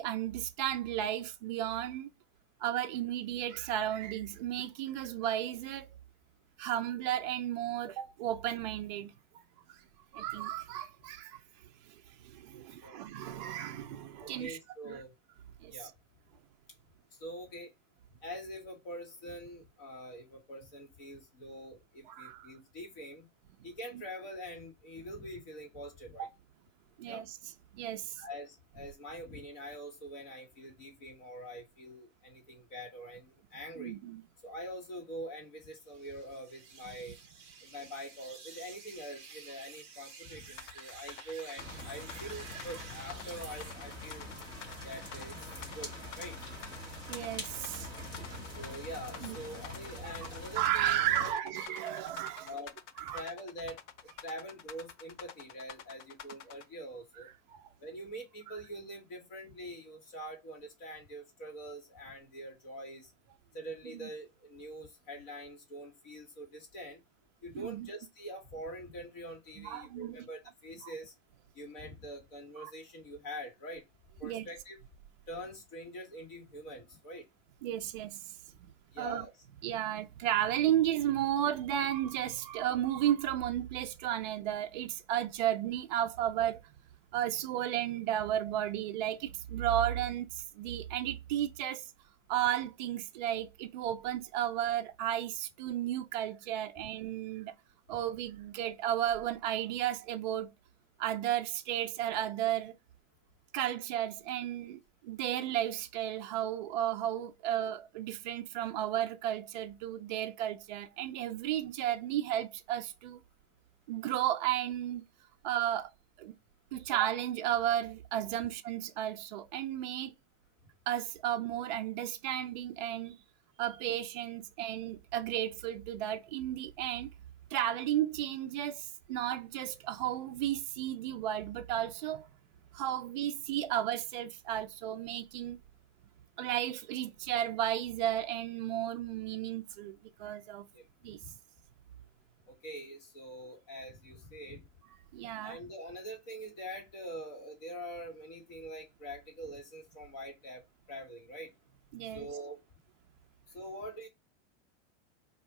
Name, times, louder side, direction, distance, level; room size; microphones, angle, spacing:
voice 1, 0.0-2.1 2.6-5.9 6.6-9.1 9.7-9.8 10.1-11.4 11.8-14.6 14.8-15.0 15.6-15.7 22.1-22.5 23.9-24.0 26.2-26.3 27.0-27.3 27.7-28.2 33.8-34.2 44.5-44.7 47.1-47.9 48.3-48.4 49.2-49.4 50.0-50.1 50.5-52.5 53.0-53.2 57.5-57.6 58.5-58.6 63.9-64.1 67.5-67.9 69.6-70.3 72.6-72.7 74.2-74.5 77.6-78.7 79.0-79.3 79.6-86.6 87.1-91.8 92.3-97.5 97.9-100.5 101.0-102.7 103.5-113.2 113.9-115.0 115.4-115.9 116.2-116.3 116.7-120.1 120.9-123.2 123.6-127.1 127.5-132.3 132.7-135.6 136.4-140.7 141.0-141.2 145.1-145.6 151.9-152.3, right 12 dB, 40° right, 0.4 m, -33 dB
voice 2, 12.5-13.0 14.2-15.1 15.7-15.9 17.2-17.7 18.2-23.3 23.6-26.3 27.0-27.2 28.2-34.0 34.4-37.2 37.6-44.3 44.8-46.4 48.2-51.3 52.4-52.7 53.1-53.8 54.2-57.3 57.8-63.1 63.5-67.0 67.4-71.1 71.5-73.8 74.2-74.8 75.3-77.3 78.9-79.3 96.7-96.9 140.7-140.8 141.2-141.4 142.5-144.7 145.4-151.5 152.1-152.6 153.5-154.1, equal, 40° left, 1.7 m, -45 dB
sound 1, 35.9-43.8, right 5 dB, 20° right, 0.9 m, -51 dB
sound 2, 40.6-56.6, left 8 dB, 85° left, 0.8 m, -48 dB
sound 3, 41.6-51.3, left 1 dB, 10° left, 1.0 m, -44 dB
4.1 x 2.7 x 4.7 m
supercardioid pair, 180°, 35 cm